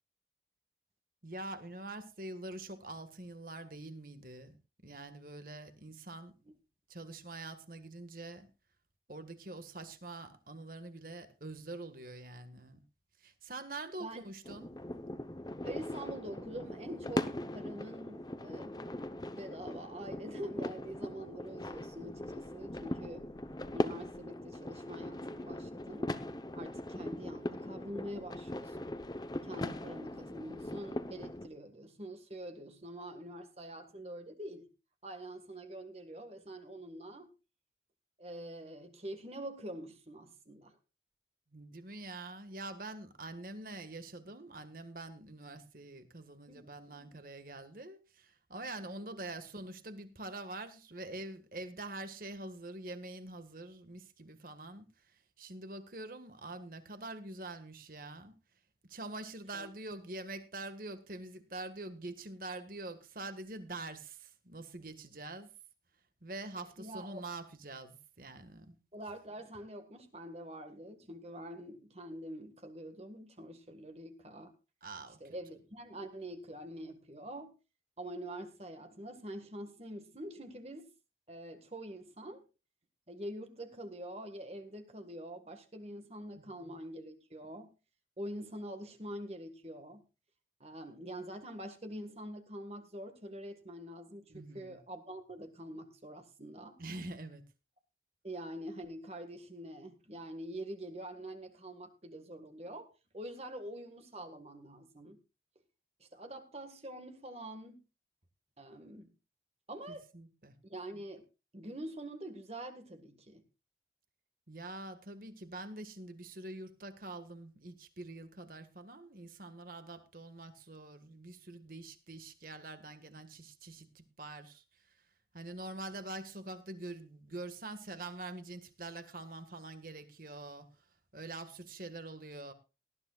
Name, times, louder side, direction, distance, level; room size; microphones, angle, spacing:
voice 1, 1.2-4.6 4.8-6.3 6.9-8.5 9.1-12.8 13.2-14.7 41.5-58.3 58.8-65.5 66.2-68.8 74.8-75.3 86.3-86.7 94.3-94.8 96.8-97.4 109.9-110.6 114.5-124.6 125.3-130.7 131.1-132.5, right 2 dB, 55° right, 1.6 m, -45 dB
sound 1, 14.4-31.5, left 1 dB, 25° left, 0.8 m, -40 dB
voice 2, 15.6-23.3 23.7-26.1 26.5-28.9 29.4-34.7 35.0-37.3 38.2-40.8 46.5-47.1 49.1-49.2 59.5-59.7 66.8-67.2 68.9-74.5 75.2-77.5 78.0-80.9 81.3-82.4 83.1-87.7 88.2-90.0 90.6-96.7 98.2-102.9 103.1-105.2 106.0-107.8 108.6-109.1 109.7-110.1 110.6-111.2 111.5-113.4, right 1 dB, 35° right, 1.6 m, -45 dB
18.5 x 13.0 x 2.4 m
head